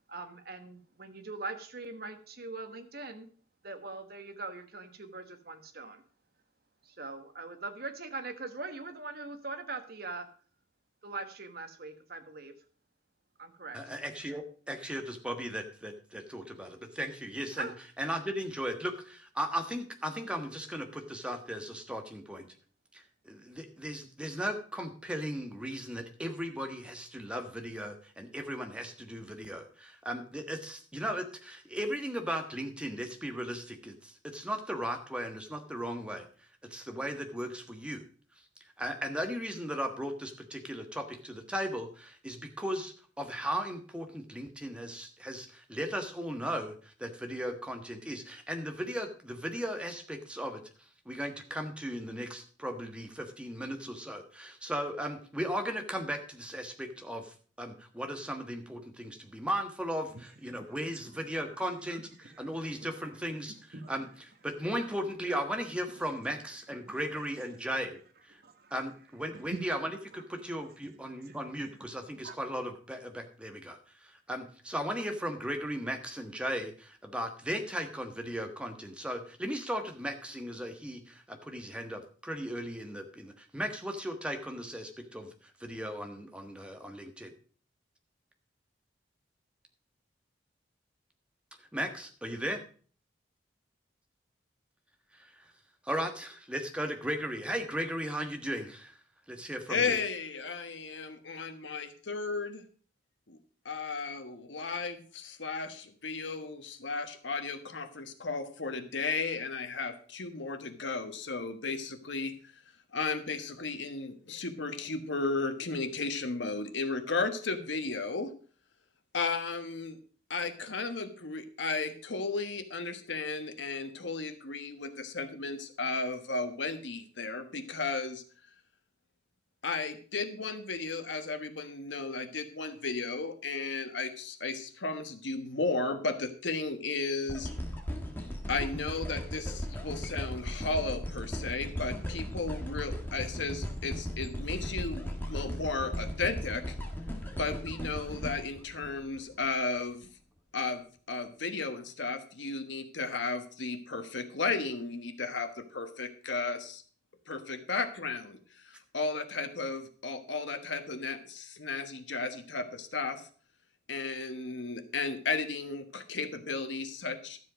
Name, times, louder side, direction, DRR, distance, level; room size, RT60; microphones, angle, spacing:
voice 1, 0.1-3.3 3.6-6.0 7.0-10.3 11.0-12.5 13.4-13.8 17.6-17.7 63.8-63.9 68.4-68.5 72.2-72.3, right 3 dB, 55° right, 8 dB, 1.3 m, -41 dB
voice 2, 13.7-17.7 18.0-22.5 22.9-36.2 36.6-38.0 38.8-50.6 51.0-68.0 68.2-68.4 68.7-87.3 91.7-92.6 95.1-95.5 95.8-99.0 99.3-100.0, equal, 5° right, 4 dB, 1.3 m, -37 dB
voice 3, 99.7-102.6 103.3-103.4 103.6-112.3 112.9-118.3 119.1-120.0 120.3-128.2 129.6-137.5 138.5-146.7 147.4-150.1 150.5-156.8 157.3-158.4 158.6-163.3 163.9-167.4, left 4 dB, 80° left, 9 dB, 1.3 m, -34 dB
sound 1, 137.3-149.5 150.0-150.1, equal, 10° left, 1.5 m, -37 dB
12.5 x 7.4 x 5.1 m, 0.42 s
head